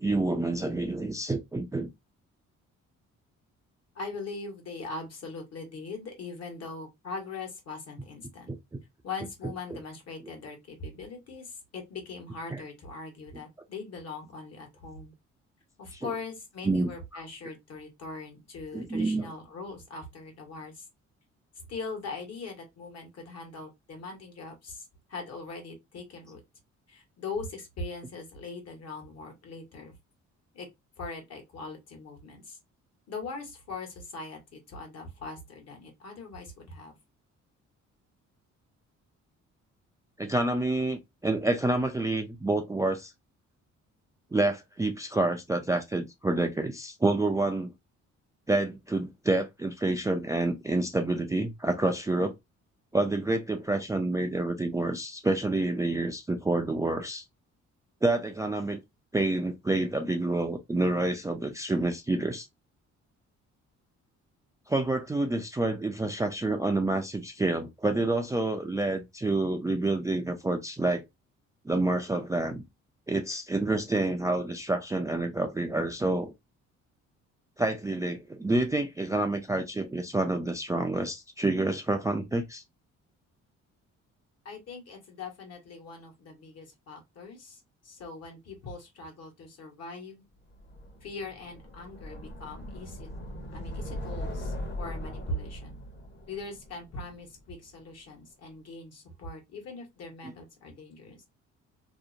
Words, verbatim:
you women's abilities with the I believe they absolutely did, even though progress wasn't instant. Once women demonstrated their capabilities, it became harder to argue that they belong only at home. Of course, many were pressured to return to traditional roles after the wars. Still, the idea that women could handle demanding jobs had already taken root. Those experiences laid the groundwork later e- for the equality movements. The wars forced society to adapt faster than it otherwise would have. economy and economically both wars left deep scars that lasted for decades. World War One led to debt, inflation, and instability across Europe, while the Great Depression made everything worse, especially in the years before the wars. That economic pain played a big role in the rise of extremist leaders. World War Two destroyed infrastructure on a massive scale, but it also led to rebuilding efforts like the Marshall Plan. It's interesting how destruction and recovery are so tightly linked. Do you think economic hardship is one of the strongest triggers for conflicts? I think it's definitely one of the biggest factors. So when people struggle to survive, fear and anger become easy, I mean, easy tools for manipulation. Leaders can promise quick solutions and gain support even if their methods are dangerous.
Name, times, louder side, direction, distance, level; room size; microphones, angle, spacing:
voice 1, 0.0-1.9 8.5-8.6 9.7-9.8 12.5-12.6 15.9-16.1 16.7-16.9 18.7-19.3 40.2-43.1 44.3-47.7 48.5-52.3 52.9-57.2 58.0-58.8 59.1-62.5 64.7-71.1 71.7-72.6 73.1-76.3 77.6-82.6 100.2-100.3, right 2 dB, 10° right, 0.3 m, -28 dB
voice 2, 3.9-8.5 9.0-15.1 15.8-20.8 21.7-26.4 26.9-29.9 30.5-30.7 31.0-32.6 33.1-36.9 84.4-90.2 91.0-93.1 93.5-95.7 96.3-101.3, left 3 dB, 55° left, 1.3 m, -41 dB
sound 1, 90.5-97.6, left 1 dB, 35° left, 1.0 m, -40 dB
2.8 x 2.0 x 2.5 m
cardioid pair, 90°, 30 cm